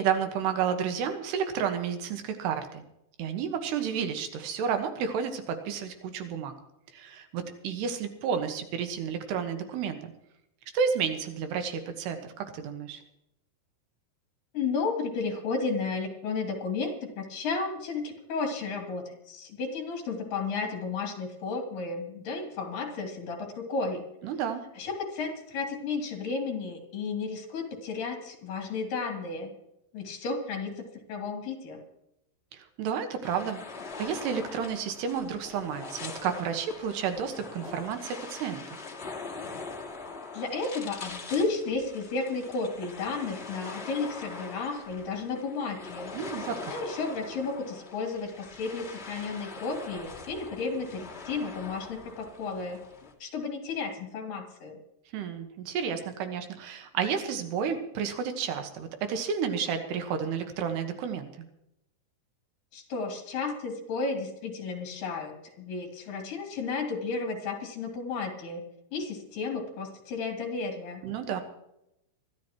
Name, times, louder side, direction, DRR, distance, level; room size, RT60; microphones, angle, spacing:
voice 1, 0.0-2.8 3.2-6.5 6.9-10.1 10.7-13.0 24.2-24.7 32.5-38.8 46.1-46.7 55.1-61.5 71.0-71.4, right 7 dB, 85° right, 7 dB, 3.5 m, -31 dB
voice 2, 14.5-24.1 24.8-29.5 29.9-31.8 40.3-46.1 46.7-52.8 53.2-54.8 62.7-68.6 68.9-71.0, left 4 dB, 60° left, 3 dB, 4.4 m, -33 dB
sound 1, 33.2-53.1, left 4 dB, 35° left, 1.0 m, -42 dB
24.0 x 13.0 x 3.0 m, 0.84 s
omnidirectional pair, 4.7 m